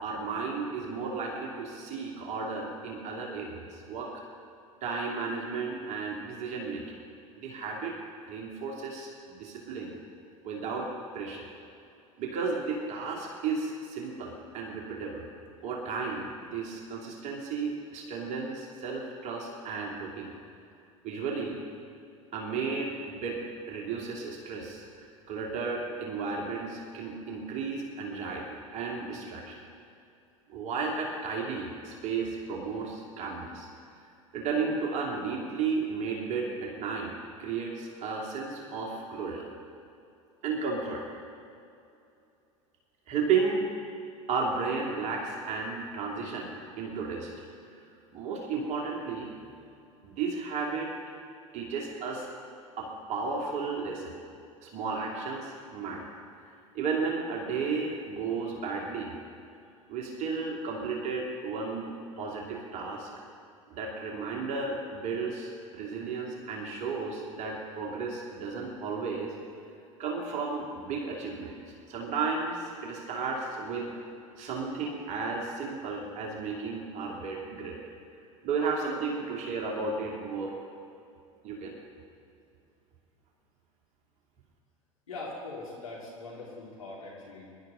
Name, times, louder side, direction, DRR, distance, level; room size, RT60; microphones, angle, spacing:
voice 1, 0.0-4.2 4.8-6.8 7.4-7.9 8.2-10.0 10.4-10.9 11.1-11.4 12.2-15.2 15.6-20.3 21.0-21.6 22.3-28.5 28.7-29.6 30.5-33.7 34.3-37.1 37.4-39.5 40.4-41.0 43.1-43.6 44.3-47.3 48.1-49.6 50.0-50.9 51.5-52.3 52.8-54.2 54.6-56.1 56.7-59.2 59.9-63.1 63.7-69.3 70.0-73.9 74.4-77.8 78.4-80.5 81.4-81.7, right 4 dB, 45° right, -2 dB, 2.8 m, -33 dB
voice 2, 85.1-87.5, left 3 dB, 80° left, -6 dB, 4.4 m, -41 dB
22.5 x 11.5 x 4.0 m, 2.6 s
figure-of-eight pair, 80°, 17 cm